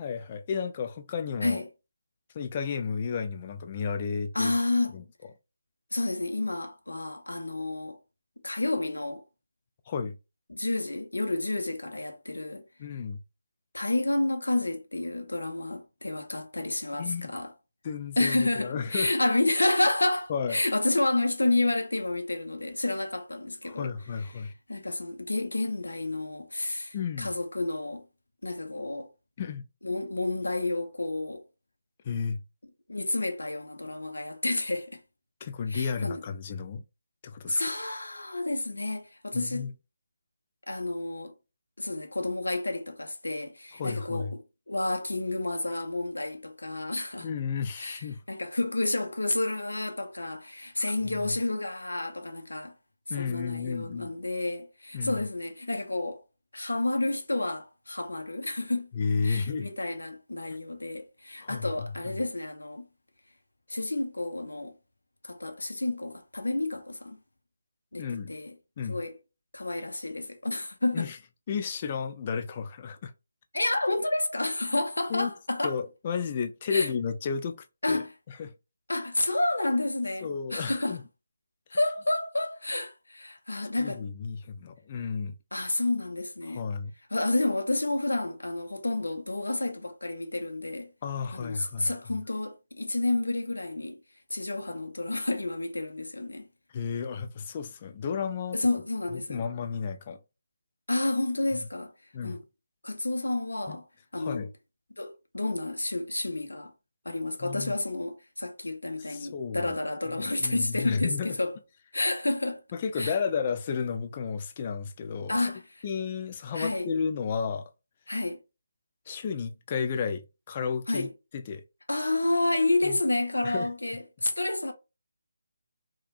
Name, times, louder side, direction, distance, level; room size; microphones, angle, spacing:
voice 1, 0.0-1.6 2.3-4.5 4.9-5.0 9.9-10.2 12.8-13.2 17.0-17.3 17.8-19.1 20.3-20.6 23.7-24.5 26.9-27.3 29.4-29.6 32.0-32.4 35.4-36.8 37.2-37.6 39.3-39.7 43.8-44.3 47.2-48.2 50.8-51.4 53.1-54.1 54.9-55.3 58.9-59.7 61.4-61.7 62.0-62.2 68.0-68.3 68.8-69.0 70.9-71.2 71.5-73.1 74.7-74.8 75.1-75.3 75.6-78.0 78.4-78.5 80.2-81.0 83.8-85.3 86.5-86.9 91.0-91.9 96.7-98.6 99.1-100.2 102.1-102.4 103.7-103.8 104.2-104.5 107.4-107.8 109.1-109.8 110.1-111.4 112.7-115.4 115.8-117.7 119.1-121.6 122.8-123.0 123.4-123.7, left 6 dB, 30° left, 0.4 m, -32 dB
voice 2, 4.3-5.0 5.9-8.0 8.4-9.2 10.5-12.6 13.7-17.5 18.2-23.9 24.7-28.0 28.4-29.1 29.8-31.4 32.9-35.0 35.7-36.2 37.5-39.7 40.7-41.3 41.8-47.3 47.8-52.7 53.2-56.2 56.5-58.9 59.2-62.9 63.7-64.7 65.2-67.2 67.9-68.5 68.9-69.2 69.5-71.1 73.5-75.8 76.7-76.9 77.8-78.1 78.9-81.0 81.7-84.0 85.5-86.7 87.1-90.9 91.3-94.0 94.3-96.5 98.5-99.4 100.9-101.9 102.2-102.4 102.8-103.8 104.1-104.4 105.0-106.7 107.0-111.5 111.9-112.6 113.0-113.1 115.3-115.8 116.5-116.9 118.1-118.4 120.9-121.1 121.9-124.7, left 2 dB, 75° left, 0.7 m, -30 dB
3.3 x 2.3 x 2.4 m
figure-of-eight pair, 150°, 0 cm